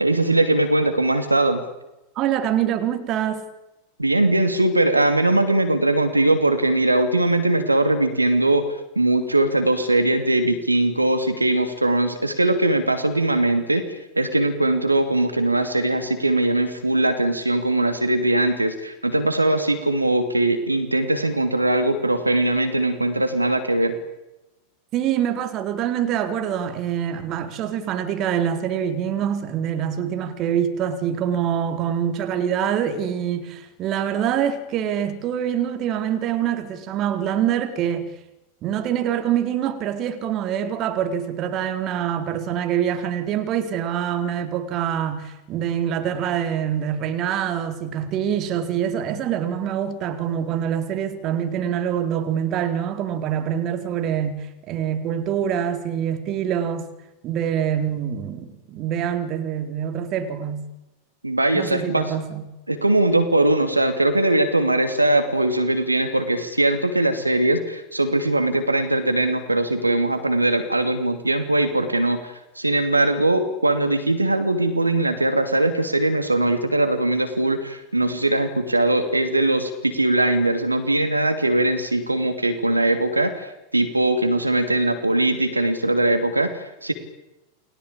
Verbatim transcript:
Hey Cecilia, ¿qué me cuentas? ¿Cómo has estado? Hola Camilo, ¿cómo estás? Bien, bien, súper. A menos mal que me encontré contigo porque, mira, últimamente me he estado repitiendo mucho estas dos series de Vikingos y Game of Thrones. Es que lo que me pasa últimamente es que no encuentro como que nuevas series así que me llamen full la atención como las series de antes. ¿No te ha pasado así como que intentas encontrar algo pero genuinamente no encuentras nada que ver? Sí, me pasa, totalmente de acuerdo. Eh, va, yo soy fanática de la serie Vikingos, de las últimas que he visto así como con mucha calidad y la verdad es que estuve viendo últimamente una que se llama Outlander que no tiene que ver con vikingos, pero sí es como de época porque se trata de una persona que viaja en el tiempo y se va a una época de Inglaterra de, de reinados y castillos y eso, eso es lo que más me gusta, como cuando las series también tienen algo documental, ¿no? Como para aprender sobre eh, culturas y estilos de, de antes, de, de otras épocas. Vaya, o No sé sea, si te pas- pasa. es como un dos por uno, o sea, creo que debería tomar esa posición que tú tienes porque es cierto que las series son principalmente para entretenernos, pero si podemos aprender algo con tiempo y por qué no. Sin embargo, cuando dijiste algún tipo de Inglaterra, ¿sabes qué serie me sonó? Ahorita te la recomiendo full, no sé si la has escuchado, es de los Peaky Blinders, no tiene nada que ver en sí como que con la época, tipo que no se meten en la política, en la historia de la época. Sí,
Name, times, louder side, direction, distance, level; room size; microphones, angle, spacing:
voice 1, 0.0-1.6 4.0-8.7 9.0-24.0 61.2-62.1 62.7-86.9, right 2 dB, 85° right, 2.8 m, -21 dB
voice 2, 2.2-3.4 24.9-38.1 38.6-56.9 57.2-60.7 61.5-62.5, right 9 dB, 35° right, 3.9 m, -25 dB
29.5 x 22.0 x 8.7 m
figure-of-eight pair, 90°, 0 cm